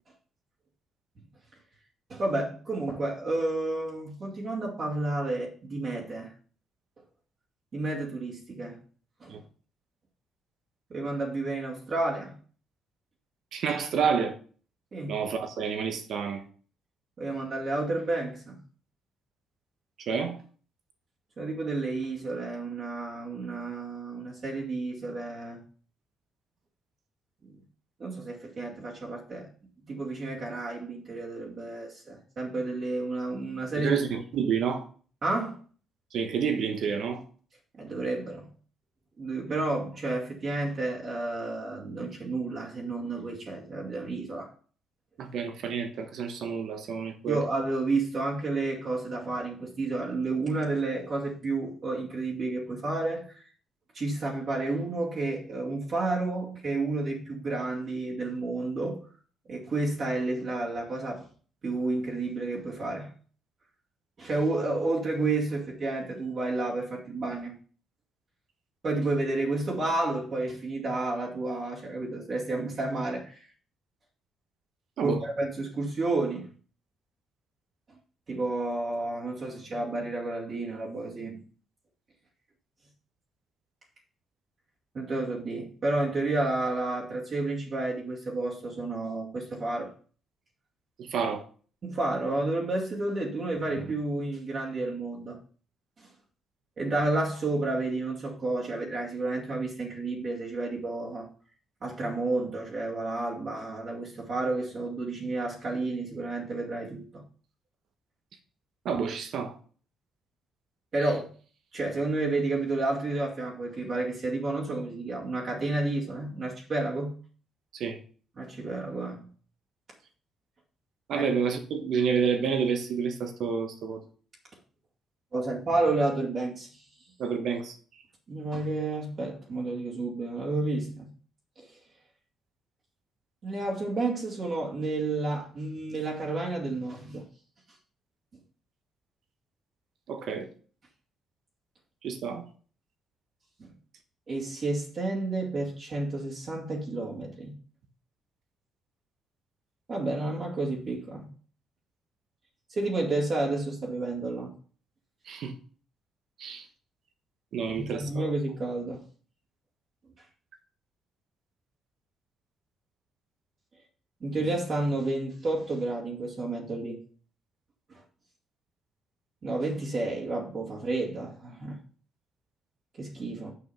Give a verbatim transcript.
Vabbè, comunque, eh, continuando a parlare di mete, di mete turistiche, sì. Volevo andare a vivere in Australia? In Australia? Sì. No, fra, sei animali strani. Vogliamo andare alle Outer Banks? Cioè? Sono tipo delle isole, una, una, una serie di isole. Non so se effettivamente faccia parte, tipo vicino ai Caraibi, in teoria dovrebbe essere. Sempre delle, una, una serie di... Sono incredibili, no? Ah? Sono incredibili in teoria, no? Eh, dovrebbero. Però, cioè, effettivamente eh, non c'è nulla se non poi c'è, sarebbe un'isola. Vabbè, non fa niente, anche se non c'è nulla. Siamo Io avevo visto anche le cose da fare in quest'isola. Una delle cose più uh, incredibili che puoi fare, ci sta, mi pare, uno che uh, un faro che è uno dei più grandi del mondo, e questa è le, la, la cosa più incredibile che puoi fare. Cioè, u- oltre questo, effettivamente tu vai là per farti il bagno. Poi ti puoi vedere questo palo e poi è finita la tua, cioè, capito? Resti a stare a mare. Poi fai, penso, escursioni. Tipo, non so se c'è la barriera corallina, roba così. Non te lo so dire. Però in teoria la- l'attrazione principale di questo posto sono questo faro. Il faro. Un faro, dovrebbe essere, te l'ho detto, uno dei fari più i- grandi del mondo. E da là sopra vedi non so cosa, cioè vedrai sicuramente una vista incredibile se ci vai tipo al tramonto, cioè o all'alba, da questo faro che sono dodicimila scalini, sicuramente vedrai tutto. Ah, boh, ci sta. Però, cioè, secondo me vedi, capito, le altre isole a fianco, perché mi pare che sia tipo, non so come si chiama, una catena di isole, un arcipelago? Sì. Un arcipelago, eh. Vabbè, eh. Bisogna vedere bene dove, dove sta sto, sto coso. Cosa? Il palo o le Outer Banks? Outer Banks. Ma che aspetta, ma te lo dico subito, non l'avevo vista. Le Outer Banks sono nella, nella Carolina del Nord. Ok. Ci sta. E si estende per centosessanta chilometri. Vabbè, non è mai così piccola. Se ti può interessare, adesso sta vivendo là. No, mi interessa. Non è così caldo. In teoria stanno ventotto gradi in questo momento lì. No, ventisei, vabbè, fa fredda. Che schifo.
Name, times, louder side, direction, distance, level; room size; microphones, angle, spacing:
voice 1, 2.1-6.3 7.7-8.8 9.2-9.4 10.9-12.4 14.9-15.2 17.2-18.6 21.4-25.6 27.5-27.6 28.0-29.5 29.8-33.9 35.2-35.6 37.8-38.5 39.2-44.5 47.3-53.5 53.9-59.0 59.5-61.3 61.6-63.1 64.2-67.6 68.8-73.5 75.0-76.5 78.3-81.4 84.9-89.9 91.8-95.4 96.0-96.1 96.8-101.3 101.8-107.2 110.9-111.3 111.7-117.2 118.4-119.3 121.1-121.3 125.3-126.7 128.3-131.1 131.6-131.7 133.4-137.2 143.6-143.7 144.3-147.6 149.9-151.3 152.7-154.6 157.8-159.0 164.2-167.0 167.9-168.0 169.4-171.8 173.0-173.5, right 2 dB, 45° right, 2.3 m, -31 dB
voice 2, 13.5-14.4 15.1-16.4 20.0-20.4 33.8-34.8 36.1-37.2 45.2-47.4 75.0-75.2 91.0-91.4 108.8-109.5 117.7-118.0 121.1-124.0 127.2-127.7 140.1-140.5 142.0-142.4 155.3-155.5 156.4-156.7 157.5-158.3, right 6 dB, 65° right, 1.3 m, -29 dB
6.6 x 5.4 x 5.6 m
cardioid pair, 115°, 0 cm